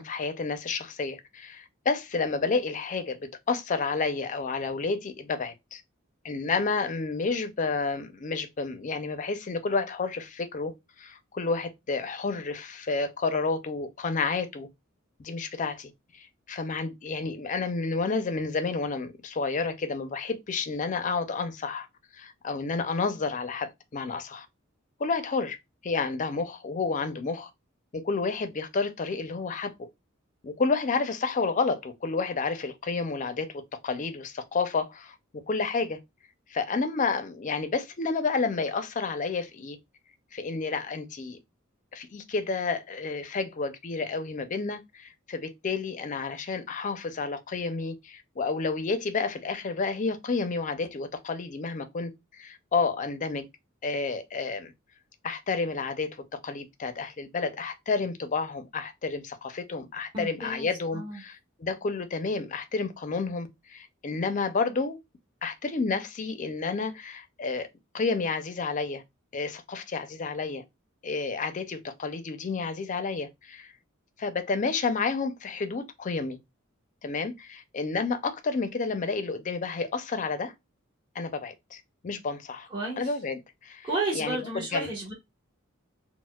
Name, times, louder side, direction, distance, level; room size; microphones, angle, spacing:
voice 1, 0.0-5.8 6.2-14.7 15.2-21.9 22.1-24.5 25.0-25.6 25.8-27.5 27.9-29.7 30.4-33.5 33.8-35.2 35.5-36.0 36.5-39.8 40.3-41.4 41.9-52.1 52.4-53.5 53.8-54.7 55.2-65.0 65.4-67.7 67.9-69.0 69.3-70.6 71.0-73.7 74.2-76.4 77.0-80.5 81.1-82.7 83.0-83.9 84.1-84.9, left 4 dB, 35° left, 0.4 m, -30 dB
voice 2, 60.1-61.2 82.7-83.0 83.8-85.1, right 2 dB, 25° right, 1.1 m, -32 dB
4.3 x 2.0 x 2.2 m
head